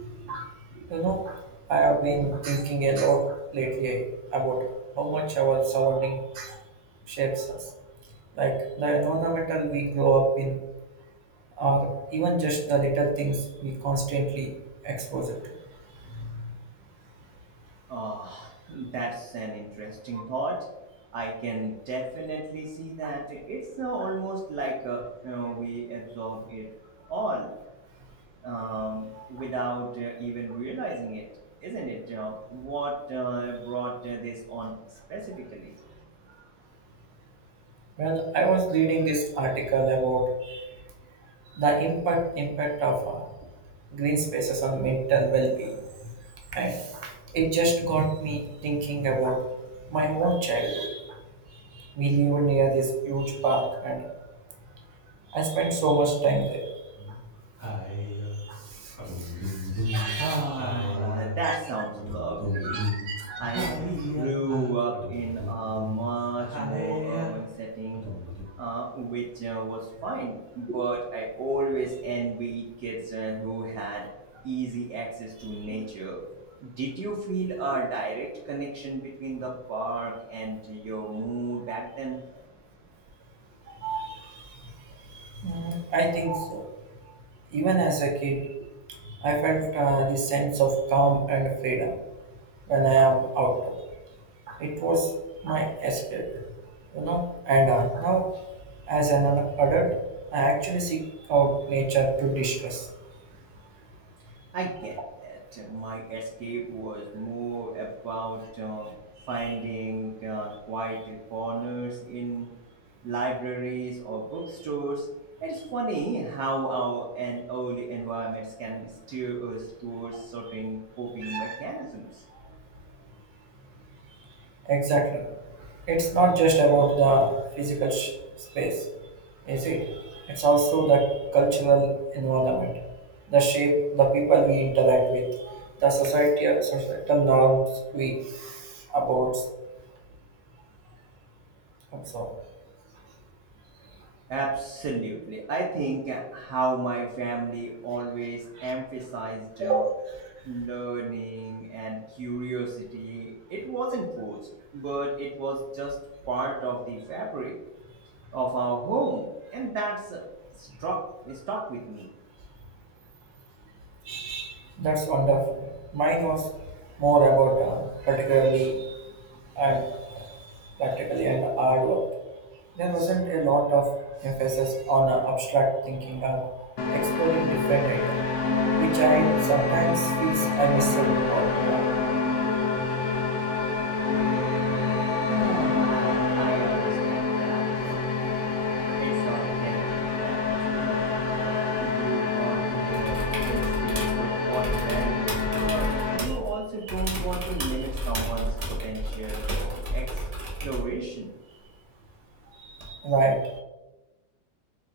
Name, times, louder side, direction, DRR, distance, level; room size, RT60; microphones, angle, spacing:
voice 1, 0.9-1.4 1.7-3.2 3.5-4.0 4.3-4.6 5.0-6.6 7.1-7.4 8.4-10.6 11.6-14.5 14.8-15.3 29.2-29.3 38.0-40.6 41.5-43.3 43.9-45.7 46.5-49.4 49.9-51.1 52.0-54.1 55.3-56.7 58.5-58.6 59.4-60.4 60.9-61.0 61.4-61.5 62.6-63.8 81.7-81.8 83.8-84.4 85.4-86.6 87.5-88.4 89.0-91.9 92.7-93.7 94.5-95.1 95.4-96.4 96.9-98.3 98.9-99.9 100.3-101.0 101.3-102.9 121.2-121.6 124.7-125.2 125.9-128.1 128.5-128.8 129.5-132.7 133.3-137.6 137.9-139.4 142.1-142.3 148.6-148.7 149.6-149.8 164.1-165.6 165.9-166.5 167.0-169.0 169.6-169.8 170.1-170.3 170.8-172.0 172.8-173.9 174.2-176.5 176.9-178.1 178.8-181.8 188.9-189.0 197.6-197.7 202.8-203.4, right 3 dB, 90° right, 1 dB, 1.4 m, -24 dB
voice 2, 17.9-20.6 21.1-26.7 27.1-27.5 28.4-31.2 31.6-35.7 60.2-62.8 63.4-68.1 68.6-74.1 74.4-76.2 76.6-82.2 104.5-108.9 109.3-112.5 113.0-115.0 115.4-122.2 144.3-149.8 150.4-154.4 154.7-155.9 156.3-157.5 158.3-160.2 160.6-162.1 185.2-188.0 189.0-200.2 200.6-201.3, right 3 dB, 70° right, -2 dB, 1.1 m, -32 dB
sound 1, 57.0-57.2 57.6-58.4 59.0-61.6 62.0-67.5 67.9-68.4, left 1 dB, 10° right, 0.9 m, -33 dB
sound 2, 176.8-196.2, left 4 dB, 60° left, 0.7 m, -26 dB
sound 3, 192.9-194.2 194.5-196.5 196.9-200.9 202.8-202.9, equal, 50° right, 1.2 m, -31 dB
4.7 x 2.9 x 2.4 m, 1.0 s
omnidirectional pair, 1.9 m